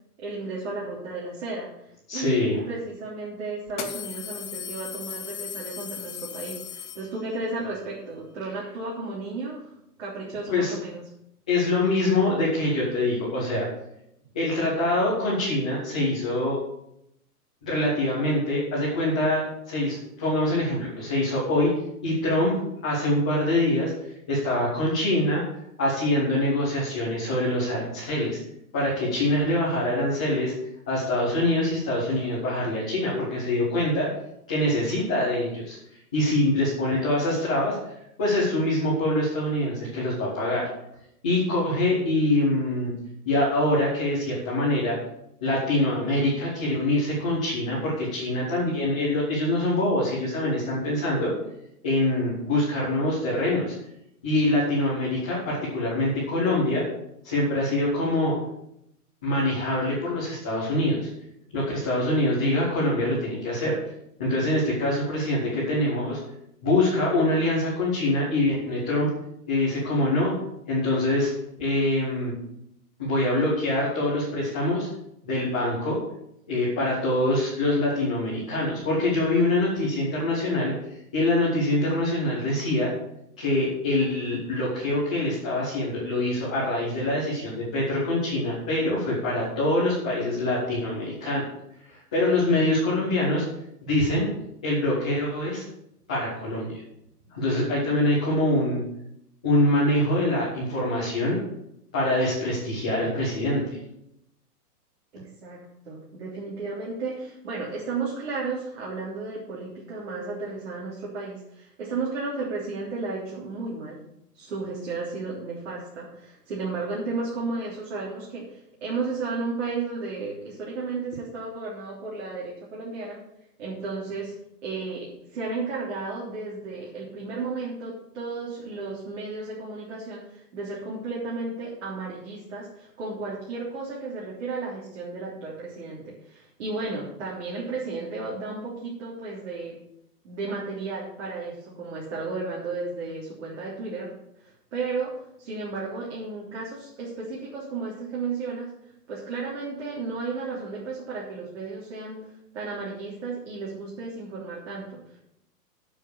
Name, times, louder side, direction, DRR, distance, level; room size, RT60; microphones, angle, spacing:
voice 1, 0.2-11.0 105.1-114.0 114.3-123.2 123.6-124.4 124.6-139.8 140.2-144.1 144.4-148.7 149.1-155.0, right 3 dB, 45° right, -5 dB, 3.5 m, -33 dB
voice 2, 2.1-2.6 10.5-10.7 11.5-13.6 14.3-16.6 17.6-21.7 22.0-22.5 22.8-23.9 24.3-25.4 25.8-28.4 28.7-30.5 30.9-34.1 34.5-35.8 36.1-37.7 38.2-40.7 41.2-42.9 43.2-45.0 45.4-51.3 51.8-53.7 54.2-56.8 57.2-58.3 59.2-61.0 61.5-63.8 64.2-66.2 66.6-69.1 69.5-70.3 70.7-71.3 71.6-72.3 73.0-74.9 75.2-76.0 76.5-80.7 81.1-82.9 83.4-91.4 91.9-93.4 93.8-94.3 94.6-95.6 96.1-96.8 97.3-98.8 99.4-101.4 101.9-103.6, left 1 dB, 5° left, -11 dB, 0.6 m, -24 dB
sound 1, 2.6-2.7 3.7-7.5, left 9 dB, 45° left, 1.7 m, -37 dB
9.2 x 7.1 x 8.3 m, 0.78 s
hypercardioid pair, 175°, 47 cm